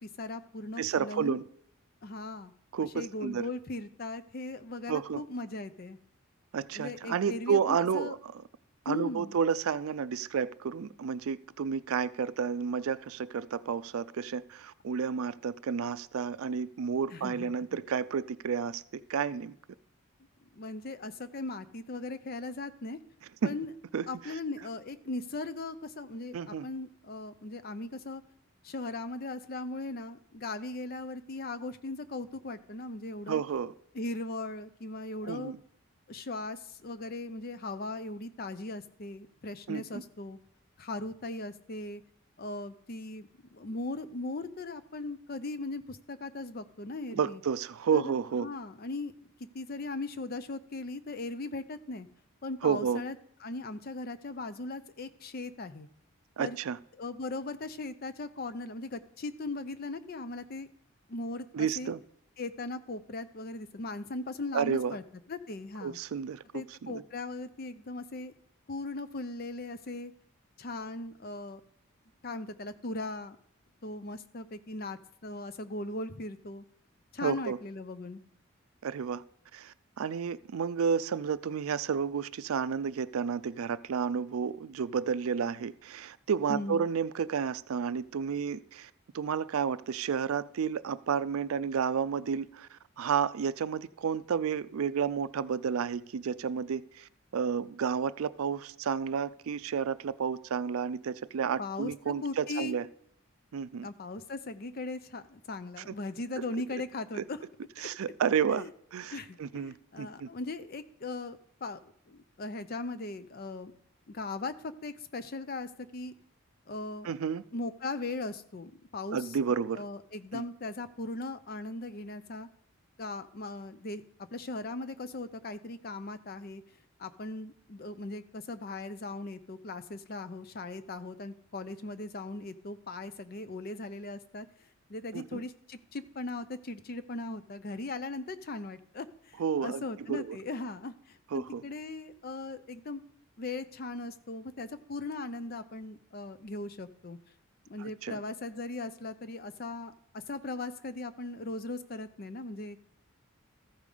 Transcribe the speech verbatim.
पिसारा पूर्ण पिसारा फुलवून फुलून. हां, खूपच असे सुंदर. गोल-गोल फिरतात हे हो, बघायला हो. खूप मजा येते. अच्छा, म्हणजे अच्छा. एक आणि एरवी तो आपण अनु कसं अ, अनुभव हं. थोडा सांगा ना डिस्क्राईब करून. म्हणजे तुम्ही काय करता? मजा कसं करता पावसात? कशा उड्या मारतात का नाचता? आणि मोर पाहिल्यानंतर काय प्रतिक्रिया असते? काय नेमकं? म्हणजे असं काही मातीत वगैरे खेळायला जात नाही. पण आपल्याला नि अ, एक निसर्ग कसं म्हणजे हं, हं. आपण अ, म्हणजे आम्ही कसं शहरामध्ये असल्यामुळे ना, गावी गेल्यावरती ह्या गोष्टींचं कौतुक वाटतं ना, म्हणजे हो, एवढं हो. हिरवळ किंवा हं, एवढं हं. श्वास वगैरे म्हणजे हवा एवढी ताजी असते, हं, फ्रेशनेस हं. असतो, खारुताई असते. अ, ती मोर मोर तर आपण कधी म्हणजे पुस्तकातच बघतो ना एरवी. बघतोच. हो, तर हो, हो. हां आणि किती जरी आम्ही शोधाशोध केली, तर एरवी भेटत नाही. पण हो, हो. पावसाळ्यात आणि आमच्या घराच्या बाजूलाच एक शेत आहे. तर अच्छा. अ, बरोबर त्या शेताच्या कॉर्नरला म्हणजे गच्चीतून बघितलं ना, की आम्हाला ते मोर असे दिसतं. येताना कोपऱ्यात वगैरे दिसतात. माणसांपासून अरे लांबच वाह! पळतात ना ते. हां. खूप सुंदर, तर ते खूप सुंदर. कोपऱ्यावरती एकदम असे पूर्ण फुललेले असे छान अ, काय म्हणतात त्याला तुरा, तो मस्तपैकी नाचतो, असं गोल-गोल फिरतो. हो, छान हो. वाटलेलं बघून. अरे वाह! आणि मग अ, समजा तुम्ही ह्या सर्व गोष्टीचा आनंद घेताना ते घरातला अनुभव जो बदललेला आहे, ते हं. वातावरण नेमकं काय असतं? आणि तुम्ही तुम्हाला काय वाटतं शहरातील अपार्टमेंट आणि गावामधील हा याच्यामध्ये कोणता वे वेगळा मोठा बदल आहे, की ज्याच्यामध्ये अ, गावातला पाऊस चांगला की शहरातला पाऊस चांगला आणि त्याच्यातल्या आठवणी पाऊस तर कोणत्या कुठेही चांगल्या आहेत? हं, हं. अ, पाऊस तर सगळीकडे छा चांगला. भजी तर दोन्हीकडे खात होतो. अरे वाह! हं, हं. अ, हं, हं. म्हणजे एक अ, पा अ, ह्याच्यामध्ये अ, गावात फक्त एक स्पेशल काय असतं, की अ, हं, हं. मोकळा वेळ असतो. पाऊस अगदी बरोबर. अ, हं. एकदम त्याचा पूर्ण आनंद घेण्याचा का म ते आपल्या शहरामध्ये कसं होतं काहीतरी कामात आहे. आपण अ, म्हणजे कसं बाहेर जाऊन येतो, क्लासेसला आहोत, शाळेत आहोत आणि कॉलेजमध्ये जाऊन येतो. पाय सगळे ओले झालेले असतात. म्हणजे त्याची हं, हं. थोडी चिपचिपपणा होता, चिडचिडपणा होता. घरी आल्यानंतर छान वाटतं. हो, असं अगदी होतं ना बरोबर. ते. हां. हो, पण हो. तिकडे अ, एकदम वेळ छान असतो. मग त्याचा पूर्ण आनंद आपण अ, घेऊ शकतो. म्हणजे अच्छा. प्रवासात जरी असला तरी असा असा प्रवास कधी आपण रोज-रोज करत नाही ना, म्हणजे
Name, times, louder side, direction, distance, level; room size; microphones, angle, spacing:
voice 1, 0.0-1.4 2.0-2.5 2.8-6.0 6.7-8.2 8.9-9.4 17.1-17.7 20.5-23.0 23.4-23.7 24.1-28.2 28.6-33.4 33.9-35.5 36.1-40.4 40.8-42.0 42.4-47.4 47.9-52.1 52.4-53.2 53.4-55.9 56.4-56.6 57.0-60.7 61.1-61.9 62.4-65.0 65.3-66.0 66.5-68.3 68.7-70.1 70.6-71.6 72.2-73.4 73.8-76.6 77.1-78.2 86.5-86.9 101.6-102.8 103.8-107.4 108.5-108.7 109.1-113.7 114.1-116.1 116.7-117.1 117.5-122.5 123.0-126.6 127.0-134.5 134.9-143.0 143.4-147.2 147.7-152.8, left 2 dB, 45° left, 0.6 m, -39 dB
voice 2, 0.8-1.4 2.7-3.4 4.9-5.2 6.5-8.2 8.9-19.6 23.4-23.5 23.9-24.0 26.3-26.7 33.3-33.7 35.2-35.6 39.7-40.0 47.1-48.5 52.6-53.0 56.4-56.8 61.5-62.0 64.5-64.9 65.8-67.0 77.2-77.6 78.8-79.2 79.5-88.9 89.1-102.8 103.5-103.9 105.9-106.0 107.2-107.3 107.8-108.7 108.9-110.3 117.0-117.4 119.1-119.8 120.3-120.4 135.1-135.4 139.4-139.8 140.1-140.4 141.3-141.6 147.8-148.2, right 6 dB, 80° right, 0.4 m, -31 dB
14.0 x 5.3 x 4.9 m
head